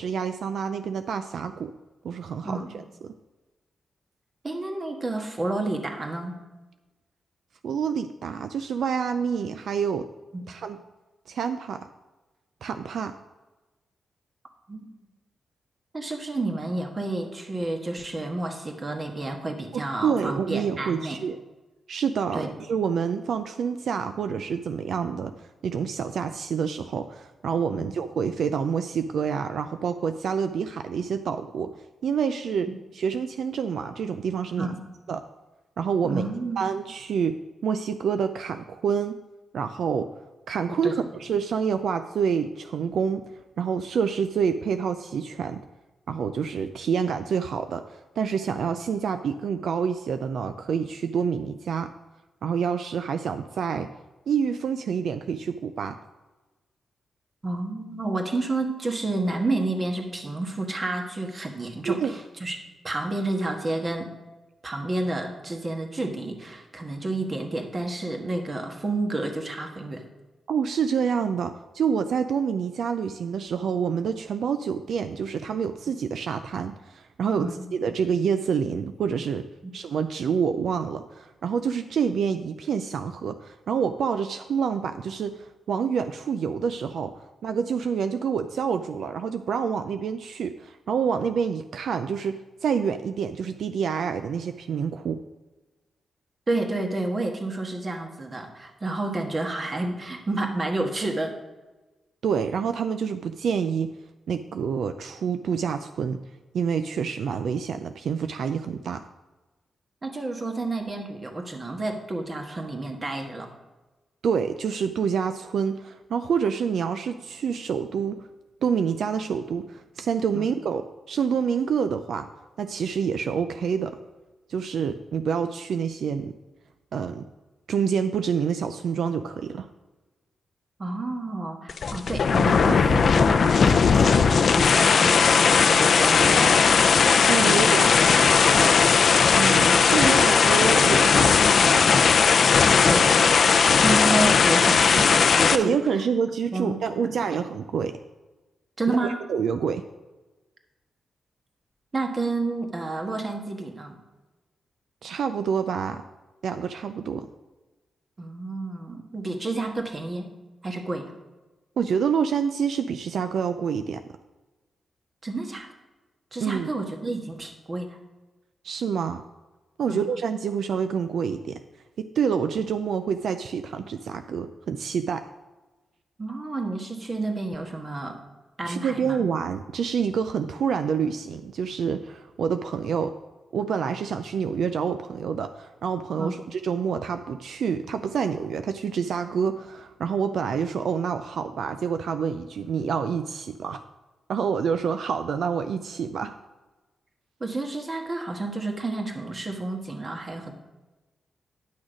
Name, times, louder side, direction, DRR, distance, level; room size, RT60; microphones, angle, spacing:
voice 1, 0.0-1.7 2.0-2.6 7.6-10.1 10.5-10.8 11.3-11.9 12.6-13.1 19.7-21.4 21.9-25.3 25.6-31.7 32.0-32.7 32.9-34.7 35.1-35.2 35.8-36.3 36.6-37.4 37.6-39.2 39.5-40.1 40.5-43.2 43.6-45.6 46.1-47.8 48.2-51.9 52.4-53.9 54.3-56.0 61.9-62.1 70.5-79.4 79.7-87.1 87.4-95.2 102.2-103.9 104.3-106.2 106.5-109.1 114.2-118.3 118.6-122.3 122.6-124.0 124.5-126.3 126.9-127.3 127.7-129.7 137.2-137.9 139.3-142.0 145.5-148.0 149.0-149.8 155.0-156.0 156.4-157.3 161.8-164.0 166.4-166.7 168.6-169.2 169.8-171.6 172.0-175.3 178.6-183.1 183.5-193.8 194.3-196.3, right 6 dB, 75° right, 8 dB, 0.4 m, -27 dB
voice 2, 2.4-2.8 4.4-6.4 10.3-10.5 14.7-14.9 15.9-21.2 22.3-22.5 27.7-27.9 34.6-34.8 36.0-36.6 40.7-40.9 57.4-62.6 62.8-64.1 64.6-70.0 77.4-77.7 96.5-101.3 110.0-113.5 120.3-120.5 130.8-136.7 137.3-137.8 138.1-138.2 138.6-138.8 142.8-146.0 146.5-147.4 148.8-149.2 151.9-154.0 158.2-160.3 160.6-161.0 165.2-165.7 166.3-168.0 169.9-170.0 176.2-178.2 178.6-179.3 186.1-186.4 197.4-200.5, right 2 dB, 30° right, 3 dB, 1.5 m, -30 dB
sound 1, 131.7-145.6, left 5 dB, 55° left, 0.5 m, -18 dB
10.5 x 6.3 x 5.0 m, 1.2 s
cardioid pair, 110°, 0 cm